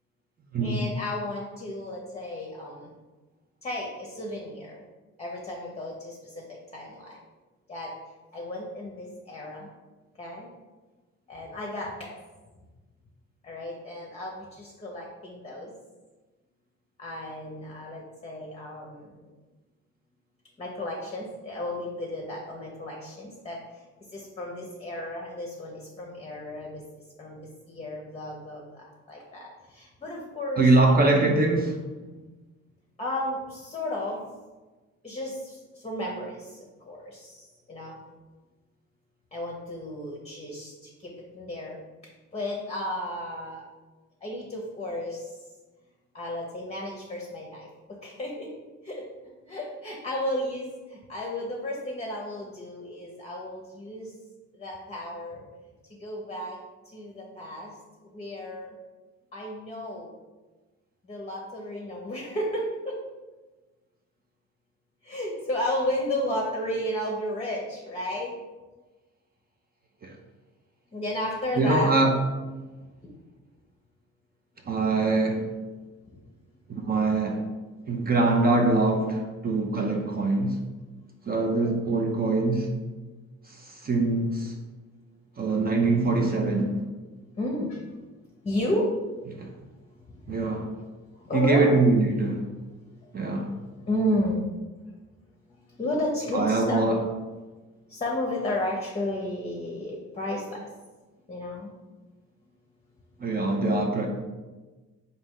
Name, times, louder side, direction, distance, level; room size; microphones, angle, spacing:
voice 1, 0.6-2.9 3.6-4.8 5.2-6.4 6.7-7.2 7.7-7.9 8.3-9.7 10.2-10.5 11.3-12.1 13.4-15.7 17.0-19.0 20.6-23.6 24.1-26.8 27.2-27.4 27.7-29.5 29.7-31.0 33.0-34.2 35.0-35.6 35.8-36.4 36.9-37.4 37.7-38.0 39.3-40.7 41.0-41.8 42.3-43.6 44.2-45.2 46.1-47.7 48.0-48.5 48.8-49.0 49.5-54.1 54.6-55.4 56.0-56.6 56.9-57.7 58.1-58.7 59.3-60.1 61.1-63.0 65.1-68.3 70.9-71.9 87.4-87.8 88.4-88.9 91.3-91.8 93.9-94.6 95.7-96.9 97.9-100.6 101.3-101.7, left 1 dB, 20° left, 0.7 m, -32 dB
voice 2, 30.6-31.8 70.0-70.1 71.6-72.2 74.7-75.5 76.7-77.5 77.9-80.6 81.3-82.7 83.5-84.5 85.4-86.8 89.3-89.5 90.3-90.7 91.3-92.5 93.1-93.6 96.3-97.1 103.2-104.1, right 3 dB, 30° right, 0.5 m, -23 dB
4.0 x 2.7 x 3.7 m
cardioid pair, 90°, 30 cm